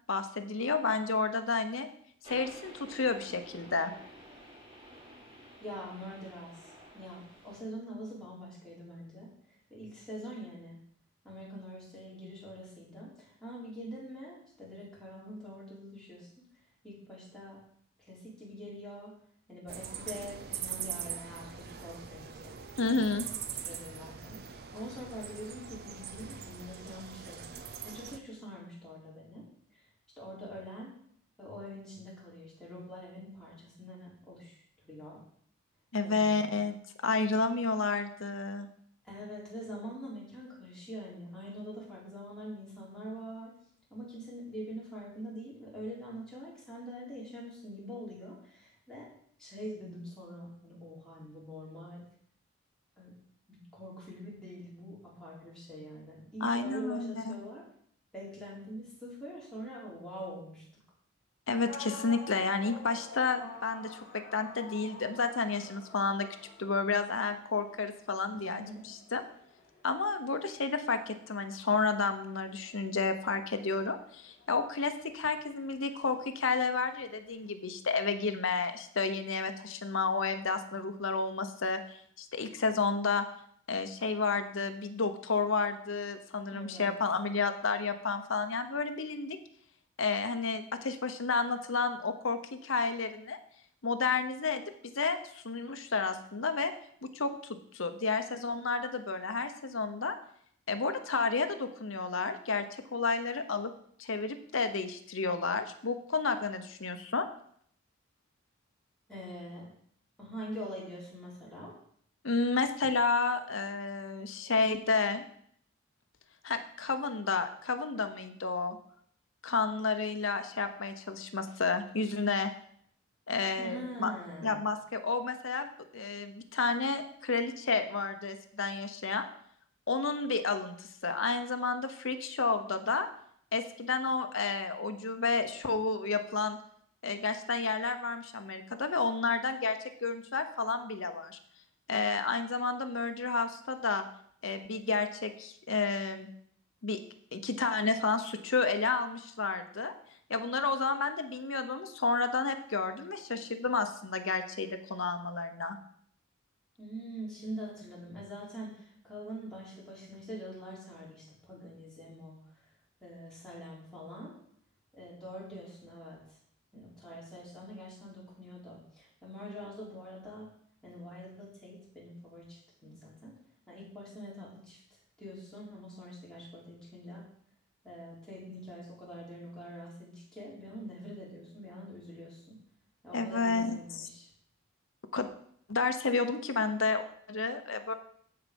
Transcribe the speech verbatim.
bahsediliyor. Bence orada da hani seyircisini tutuyor bir şekilde. Ya Murderers. Ya o sezonun havası bambaşkaydı bence. Ve ilk sezon yani. Amerikan Horror Story'ye giriş orasıydı. Ama bir girdin mi işte direkt karanlıkta ortada düşüyorsun. İlk başta klasik gibi geliyor. Hani böyle size bir yerden artık bir korku veriyor. Ama sonra fark ediyorsun ki inanılmaz bir şey. En çok şu sarmıştı orada beni. İşte orada ölen ve o evin içinde kalıyor işte. Ruhlar evin parçasını oluşturuyor. Evet, ayrılamıyorlardı. Evet ve zamanla mekan karışıyor yani. Aynı odada farklı zamanlarda insanlar var. Ama kimsenin birbirinin farkında değil. Ve öyle bir anlatıyorlar ki sen de evde yaşamıyorsun gibi oluyor. Ve şey dedim sonra hani oha hani bu normal hani bir korku filmi değil, bu apayrı bir şey yani. İlk Aynen öyle öyle. başlatıyorlar. Beklentimiz sıfır, sonra wow olmuştuk. Evet kesinlikle, yani ilk başta ben de çok beklentide değildim. Zaten yaşımız falan da küçüktü, böyle biraz "Ha, korkarız" falan diye açmıştım. Ama burada şey de fark ettim, hani sonradan bunları düşününce fark ediyorum. Ya o klasik herkesin bildiği korku hikayeleri vardır ya, dediğin gibi işte eve girme, işte yeni eve taşınma, o evde aslında ruhlar olması. İşte ilk sezonda e, şey vardı, bir doktor vardı sanırım, şey yapan, Evet. ameliyatlar yapan falan. Yani böyle bilindik e, hani ateş başında anlatılan o korku hikayelerini modernize edip bize sunulmuşlar aslında ve bu çok tuttu. Diğer sezonlarda da böyle, her sezonda e, bu arada tarihe de dokunuyorlar. Gerçek olayları alıp çevirip de değiştiriyorlar. Bu konu hakkında ne düşünüyorsun? Ee, hangi olay diyorsun mesela? Mesela e, şeyde ha, Coven'da Coven'da mıydı o? Kanlarıyla şey yapmaya çalışması, yüzüne e, ma- ya Hmm. maske, o mesela e, bir tane kraliçe vardı eskiden yaşayan. Onun bir alıntısı. Aynı zamanda Freak Show'da da eskiden o e, ucube şovu yapılan e, gerçekten yerler varmış Amerika'da ve onlardan gerçek görüntüler falan bile var. E, aynı zamanda Murder House'ta da e, bir gerçek e, bir iki tane falan suçu ele almışlardı. Ya bunları o zaman ben de bilmiyordum ama sonradan hep gördüm ve şaşırdım aslında gerçeği de konu almalarına. Hmm, şimdi hatırladım. E zaten Kav'ın başlı başına işte cadılar sardı, işte paganizm, o e, Salem falan. E, doğru diyorsun, evet. Yani o tarihsel açıdan da gerçekten dokunuyordu. Ve Murder House'da bu arada yani Viola Tate benim favori çiftimdi zaten. Yani ilk başta ne tatlı çift diyorsun ama sonra işte gerçek ortaya çıkınca e, Tate'in hikayesi o kadar derin, o kadar rahatsız edici ki bir yandan nefret ediyorsun, bir yandan da üzülüyorsun. Ya o kadar iyi Evet. yazılmış. O kadar seviyordum ki ben de onları.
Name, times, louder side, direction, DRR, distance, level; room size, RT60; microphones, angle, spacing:
voice 1, 0.1-1.9 2.2-3.9 22.8-23.2 35.9-36.7 37.0-38.7 56.4-57.4 61.5-66.3 66.6-68.6 69.1-69.2 69.8-81.8 82.2-83.3 83.7-89.4 90.0-93.4 93.8-96.7 97.1-97.3 97.7-100.2 100.7-103.7 104.0-107.2 112.2-115.3 116.4-118.8 119.4-122.5 123.3-124.1 124.4-125.7 125.9-129.2 129.9-133.1 133.5-136.6 137.0-141.4 141.9-144.1 144.4-146.3 146.8-147.0 147.3-149.9 150.3-155.8 183.1-184.1 185.1-185.3 185.7-187.0 187.3-187.9, left 4 dB, 85° left, 9 dB, 0.9 m, -31 dB
sound 1, 2.2-7.6, equal, 25° right, 3.0 m, -52 dB
voice 2, 5.6-9.3 9.7-10.7 11.2-16.3 16.8-17.6 18.0-19.1 19.5-22.6 22.8-23.3 23.7-27.4 27.8-29.4 30.2-30.9 31.4-35.2 36.0-36.6 39.0-43.5 43.9-49.1 49.4-52.0 53.0-53.1 53.5-57.6 58.1-60.8 68.3-68.9 86.5-86.9 109.1-109.7 110.2-111.7 123.6-124.6 156.8-162.4 163.0-164.3 164.9-166.4 166.7-170.5 170.8-173.3 173.7-174.8 175.2-177.3 177.8-182.6 183.0-184.3, equal, 5° left, -7 dB, 3.7 m, -44 dB
sound 2, 19.7-28.2, right 8 dB, 50° right, 0.6 m, -42 dB
sound 3, 61.7-77.5, left 4 dB, 45° left, 3.3 m, -50 dB
13.5 x 4.8 x 5.3 m, 0.63 s
head